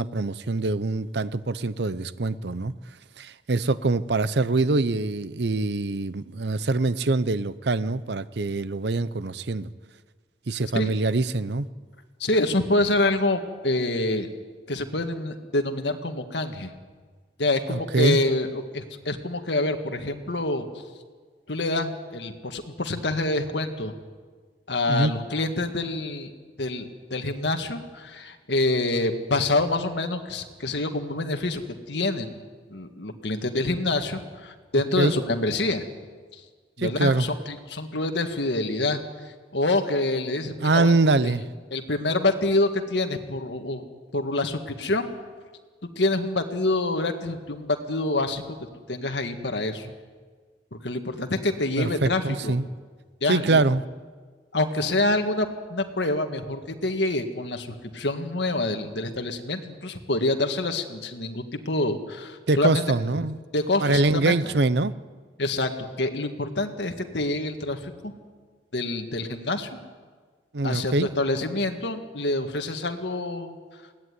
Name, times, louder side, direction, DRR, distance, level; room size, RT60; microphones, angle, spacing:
voice 1, 0.0-2.7 3.2-9.7 10.5-11.7 17.7-18.2 24.9-25.1 35.0-35.1 36.8-37.2 40.6-41.4 51.8-52.6 53.3-53.8 62.5-63.4 63.8-64.9 70.5-71.1, right 3 dB, 65° right, 16 dB, 0.7 m, -24 dB
voice 2, 12.2-14.3 14.7-16.7 17.4-18.5 18.7-20.7 21.5-23.9 24.7-26.3 26.6-32.3 32.7-35.8 36.8-40.9 41.2-41.3 41.7-43.8 44.1-45.1 45.9-48.6 48.9-49.9 50.7-52.5 53.2-53.6 54.5-62.8 63.5-64.3 65.4-65.7 66.0-68.1 68.7-69.7 70.6-73.6, left 2 dB, 70° left, 5 dB, 1.8 m, -26 dB
21.0 x 17.0 x 9.7 m, 1.5 s
head